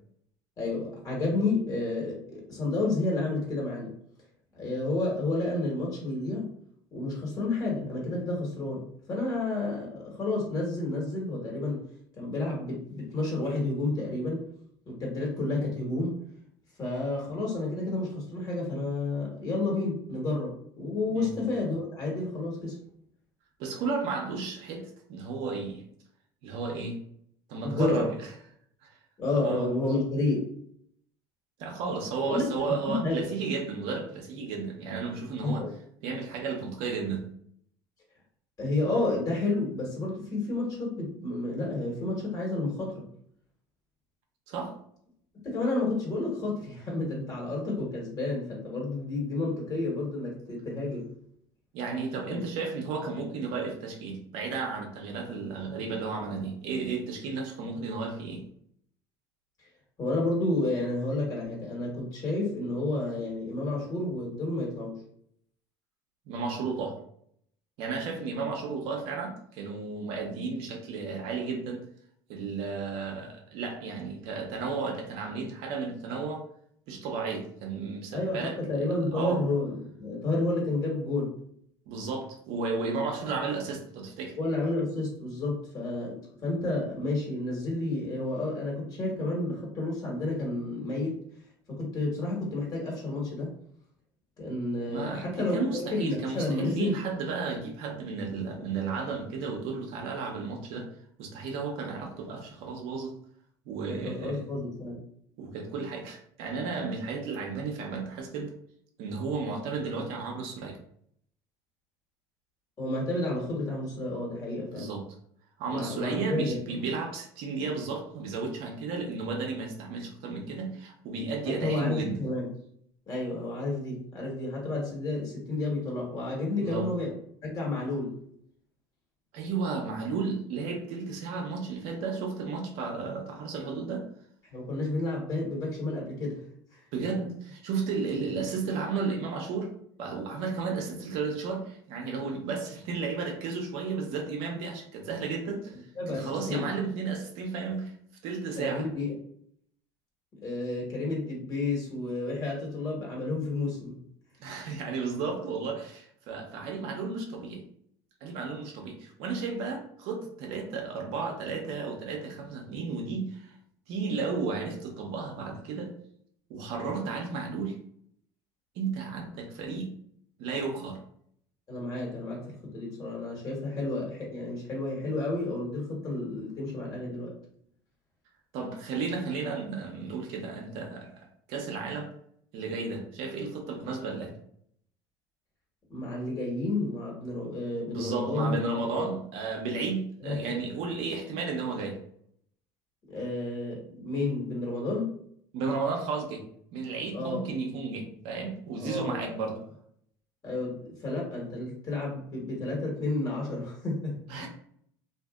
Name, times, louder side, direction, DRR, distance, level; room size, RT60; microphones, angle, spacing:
voice 1, 0.6-3.9 4.5-6.5 6.9-11.8 12.2-14.4 14.8-16.2 16.8-22.8 27.6-28.1 29.2-30.5 32.3-32.4 32.8-33.2 35.4-35.7 38.6-43.1 45.4-51.1 60.0-65.0 78.1-81.3 84.4-91.2 91.7-93.5 94.4-97.0 103.9-105.0 112.8-114.9 115.7-116.6 121.4-122.5 123.1-127.1 127.4-128.2 134.5-136.4 146.0-146.7 148.6-149.1 150.4-154.0 171.7-177.3 185.9-188.6 188.9-189.1 190.2-190.4 193.1-195.1 197.1-197.5 198.8-199.3 200.4-204.5, left 2 dB, 35° left, -2 dB, 1.4 m, -31 dB
voice 2, 23.6-25.8 26.4-27.0 27.5-28.2 28.8-28.9 29.3-29.7 31.6-35.7 36.0-37.3 44.5-44.7 51.7-58.4 66.3-67.0 67.8-71.8 72.3-76.4 76.9-78.6 79.1-79.4 81.9-84.3 94.9-100.9 101.2-103.2 103.7-104.5 105.4-108.5 109.0-110.8 114.7-115.0 115.6-122.2 126.6-126.9 129.3-134.0 136.9-139.7 140.0-145.8 146.1-147.9 148.2-148.9 154.4-157.6 158.2-163.5 163.9-165.9 166.5-167.8 168.8-169.9 170.4-171.0 178.5-182.1 182.5-184.3 187.8-192.0 195.5-196.4 196.7-199.6 204.3-204.5, right 4 dB, 70° right, 2 dB, 0.7 m, -33 dB
2.6 x 2.5 x 2.3 m, 0.66 s
supercardioid pair, 105°, 10 cm